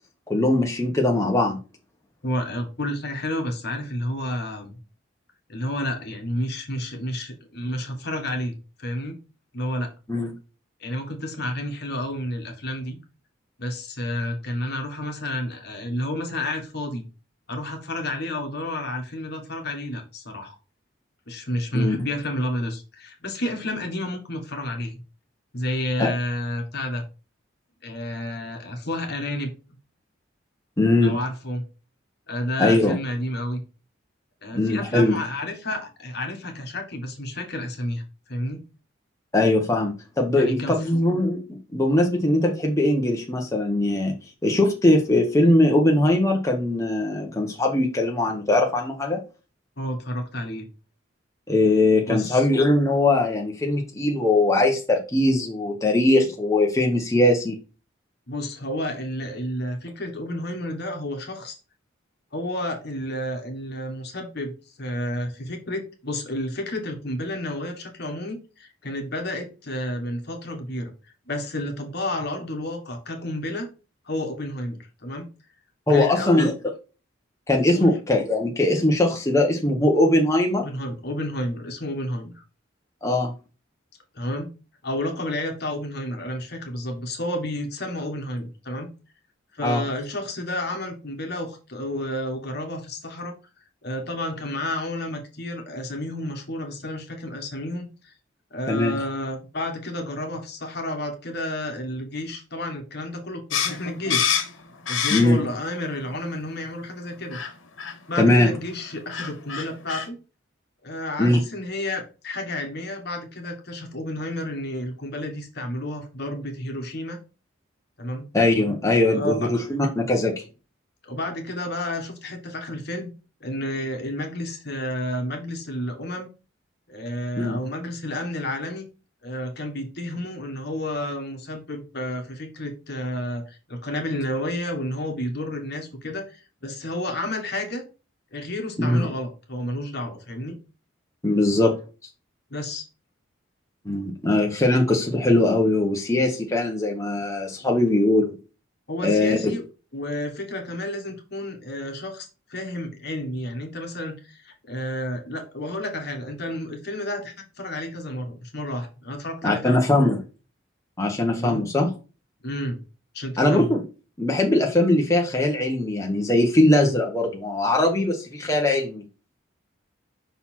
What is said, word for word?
كلهم ماشيين كده مع بعض. هو كل حاجة حلوة، بس عارف اللي هو اللي هو لأ، يعني مش مش مش مش هتفرج عليه، فاهمني؟ اللي هو لأ. مم. يعني ممكن تسمع أغاني حلوة أوي من الأفلام دي، بس آه، كان أنا أروح مثلا، آه، اللي هو مثلا قاعد فاضي أروح أتفرج عليه أو أدور على الفيلم ده أتفرج عليه، لأ الصراحة. مش مش من مم. محبي أفلام الأبيض والأسود. بس في أفلام قديمة ممكن أتفرج عليها، زي أ- آه، بتاع ده، آه، أفواه أرانب، لو مم. عارفه. آه، ده ايوه. فيلم قديم أوي. آه، في مم. افلام حلو. عارفها عارفها كشكل، بس مش فاكر اساميها، فاهمني؟ ايوه فاهم. يعني طب كان طب في. بم- بمناسبة ان انت بتحب انجليش مثلا، ي- شفت في فيلم اوبنهايمر؟ كان كان صحابي بيتكلموا عنه، تعرف عنه حاجة؟ هو اتفرجت عليه. إيه، كان صحابي بص، بيقولوا ان هو يعني فيلم تقيل وعايز تركيز وتاريخ وفهم سياسي. بص هو ال- ال- فكرة اوبنهايمر ده، هو شخص، هو ال- المسبب في في فكرة، بص فكرة القنبلة النووية بشكل عمومي كانت بدأت آه، من فترة كبيرة، بس اللي طبقها على أرض الواقع كقنبلة هو اوبنهايمر، تمام. هو كانت اصلا أول. كان اسمه قول. ك يعني كاسم شخص، ده اسمه هو اوبنهايمر. اوبنهايمر اوبنهايمر اسمه اوبنهايمر، اه. تمام. او لقب العيله بتاع اوبنهايمر انا مش فاكر بالظبط، بس هو بيتسمى اوبنهايمر، تمام. اه. فالشخص ده عمل قنبله واخت- و- وجربها في الصحراء. آه، طبعا كان معاه علماء كتير اساميهم مشهوره، بس انا مش فاكر اساميهم. تمام. آه، بعد كده جربها في الصحراء، بعد كده الجيش، طبعا الكلام ده كله بتصريح من الجيش. الجيش هو مم. اللي امر العلماء ان هم يعملوا حاجه زي كده. بعد كده تمام. الجيش اخذ القنبله بتاعته، آه، على مم. اساس ان هي حاجه علميه. بعد كده اكتشف اوبنهايمر ان القنبله دي استعملوها في ضرب هيروشيما، تمام. ايوه ايوه، آه، بق- هيروشيما ناكازاكي. وبعد كده بقى شفت حته في اخر الفيلم ان المجلس، آه، مجلس الامم، آه، مم. او مجلس الامن العالمي، آه، كان بيتهمه ان هو مسبب آه، في فكره آه، القنابل النوويه، وان هو بيضر الناس وكده. بس هو عمل حاجه غيره استعملها مم. غلط، هو ملوش دعوه، فاهمني؟ بالظبط. بس. مم. آه، فعلا قصته حلوة قوي وسياسي فعلا زي ما صحابي بيقولوا. هو آه. سياسي، وفكرة كمان لازم تكون آه، شخص فاهم علمي. يعني انت مثلا، آه لا، وهقول لك على حاجة، انت الفيلم ده هتحتاج تتفرج عليه كذا مرة، مش مرة واحدة. انا اتفرجت عليه عشان ثلاث مرات. افهمه عشان تمام. افهمه صح. امم عشان انا تفهمه. برضو بحب الافلام اللي فيها خيال علمي، يعني زي الفيل الازرق برضو، هو عربي بس فيه خيال علمي.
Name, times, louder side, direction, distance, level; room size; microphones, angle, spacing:
voice 1, 0.3-1.6 10.1-10.3 21.7-22.0 26.0-26.1 30.8-31.2 32.6-32.9 34.5-35.2 39.3-44.1 44.4-49.2 51.5-57.6 75.9-76.5 77.5-80.6 83.0-83.3 89.6-89.8 98.7-99.0 105.1-105.4 108.2-108.5 111.2-111.4 118.3-120.4 127.4-127.6 138.8-139.0 141.2-141.8 143.8-148.4 149.0-149.5 159.4-160.2 161.0-161.9 163.4-163.8 164.2-169.0, left 1 dB, 15° left, 0.9 m, -21 dB
voice 2, 2.2-4.8 5.5-9.2 9.5-9.9 10.8-13.0 13.6-17.1 17.5-20.6 21.3-25.0 25.5-27.0 27.8-29.5 31.0-31.6 32.3-33.6 34.4-38.0 38.3-38.6 40.4-40.9 49.8-50.7 52.0-52.5 58.3-61.6 62.3-64.5 64.8-70.9 71.3-73.7 74.0-75.3 75.9-76.5 77.7-78.0 80.6-82.4 84.1-84.5 84.8-88.9 89.5-93.4 93.8-98.1 98.5-104.4 104.9-107.4 107.9-110.2 110.8-117.2 118.0-118.3 119.1-119.5 121.0-123.1 123.4-126.3 126.9-128.8 129.2-137.8 138.3-140.6 142.5-142.8 148.9-149.7 149.9-160.2 161.3-161.7 162.4-162.8 163.1-163.7, left 1 dB, 55° left, 1.4 m, -31 dB
sound 1, 103.5-105.6 105.9-106.7 107.3-107.5 107.8-107.9 108.8-108.9 109.1-110.1, left 7 dB, 85° left, 1.1 m, -26 dB
5.7 x 4.0 x 4.3 m
head